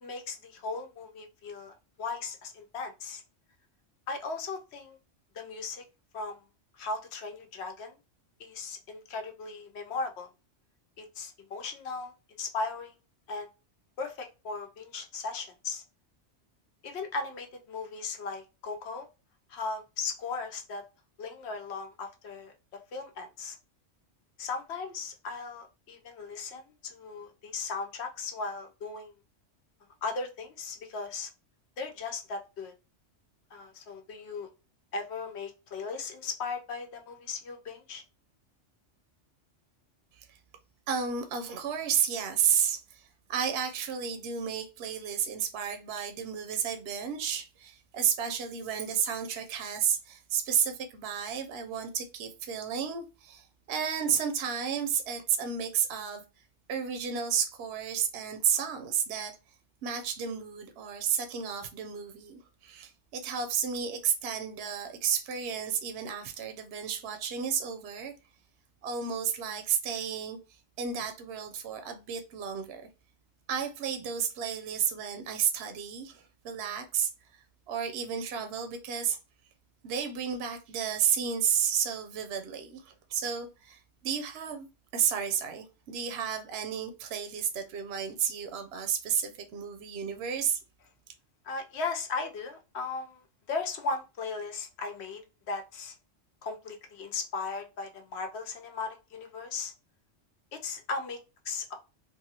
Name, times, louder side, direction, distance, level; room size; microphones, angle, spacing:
voice 1, 0.0-3.2 4.1-5.0 5.3-5.8 6.1-6.4 6.8-7.9 8.4-10.3 11.0-12.1 12.4-12.9 13.3-13.5 14.0-15.8 16.8-19.1 19.5-20.8 21.2-22.5 22.9-23.6 24.4-29.1 30.0-31.3 31.8-32.7 33.5-34.5 34.9-38.0 91.4-93.2 93.5-95.2 95.5-95.9 96.4-99.7 100.5-101.2 101.4-101.7, left 4 dB, 70° left, 0.9 m, -37 dB
voice 2, 40.9-56.2 56.7-59.4 59.8-68.1 68.8-70.4 70.8-72.9 73.5-79.2 79.8-90.6, right 8 dB, 65° right, 0.8 m, -32 dB
3.0 x 2.4 x 2.7 m
omnidirectional pair, 1.2 m